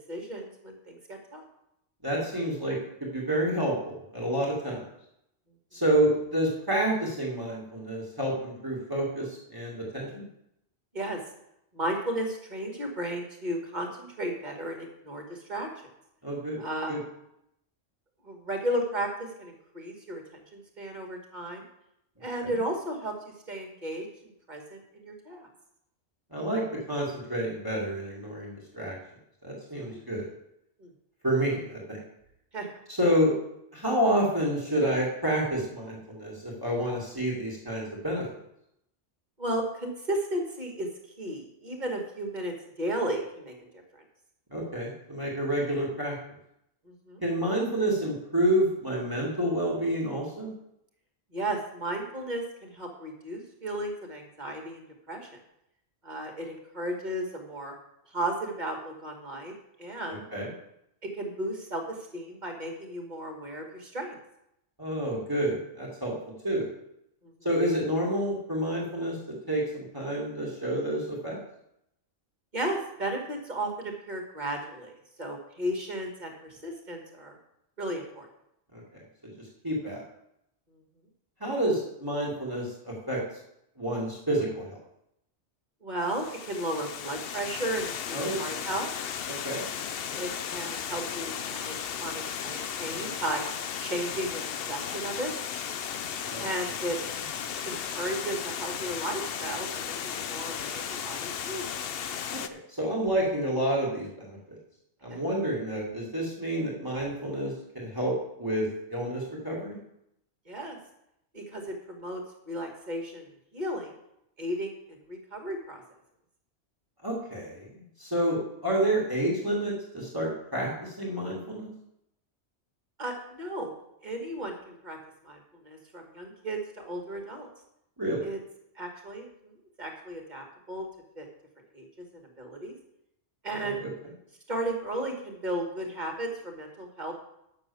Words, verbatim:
decisions when things get tough. That seems like it could be very helpful at a lot of times. So, does practicing mindfulness help improve focus and attention? Yes, mindfulness trains your brain to concentrate better and ignore distractions. Oh, good, Uh, good. Regular practice can increase your attention span over time, and it Okay. also helps you stay engaged and present in your tasks. I like the concentrating better and ignoring distractions. That seems good Mm. for me, I think. So, how often should I practice mindfulness if I want to see these kinds of benefits? Well, consistency is key. Even a few minutes daily can make a difference. Okay, to make a regular practice. Mhm. Can mindfulness improve my mental well being also? Yes, mindfulness can help reduce feelings of anxiety and depression. Uh, it encourages a more positive outlook on life, and Okay. it can boost self esteem by making you more aware of your strengths. Oh, good. That's helpful too. So, Mhm. is it normal for mindfulness to take some time to show those effects? Yes, benefits often appear gradually, so patience and persistence are really important. Okay, so just keep at it. Mhm. How does mindfulness affect one's physical health? Well, it can lower blood pressure and improve your Oh, heart health. okay. It can help you with chronic pain by changing the perception of it, Okay. and it encourages a healthier lifestyle by making you more aware of your body's needs. Okay, so I'm liking a lot of these benefits. I'm wondering though, does this mean that mindfulness can help with illness recovery? Yes, because it promotes relaxation and healing, aiding in recovery processes. Okay, so are there age limits to start practicing mindfulness? Uh, no, anyone can practice mindfulness from young kids to older adults. Really? It's actually it's actually adaptable to fit different ages and abilities. Oh, And okay. starting early can build good habits for mental health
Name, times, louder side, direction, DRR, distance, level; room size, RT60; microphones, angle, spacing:
voice 1, 0.1-1.4 10.9-11.2 11.7-15.7 16.6-16.9 18.2-21.6 22.2-23.1 23.5-24.8 25.0-25.5 29.8-30.0 30.8-30.9 32.5-32.7 39.4-40.9 41.2-43.8 46.9-47.2 51.3-55.3 56.0-57.7 58.1-59.5 59.8-60.3 61.1-64.2 67.2-67.3 72.5-74.9 75.2-77.4 77.8-78.3 85.8-88.9 90.1-91.7 92.0-93.4 93.8-94.4 94.7-95.3 96.4-97.0 97.6-101.7 105.1-105.2 110.5-110.8 111.3-113.3 113.5-113.9 114.4-114.8 115.1-115.8 123.0-123.7 124.0-125.0 125.2-125.4 125.6-127.5 128.2-128.4 128.8-129.5 129.8-130.9 131.2-131.3 131.7-131.9 132.4-132.7 133.4-133.8 134.5-137.1, right 1 dB, 40° right, 2 dB, 2.2 m, -34 dB
voice 2, 2.0-4.8 5.7-10.3 16.2-16.6 16.9-17.0 22.4-22.5 26.3-29.0 29.4-30.3 31.2-32.0 32.9-33.3 33.7-38.2 44.5-46.2 47.2-50.5 60.1-60.5 64.8-66.1 66.4-66.7 67.4-69.2 69.5-71.4 78.7-79.3 79.6-80.0 81.4-83.2 83.8-84.8 88.1-88.4 89.3-89.7 96.2-96.4 102.3-104.6 105.0-109.8 117.0-117.7 118.0-121.7 128.0-128.2 133.5-133.9, right 1 dB, 20° right, -4 dB, 2.4 m, -29 dB
Water, 86.0-102.5, left 8 dB, 65° left, 0.8 m, -35 dB
9.6 x 6.9 x 7.0 m, 0.80 s
omnidirectional pair, 1.1 m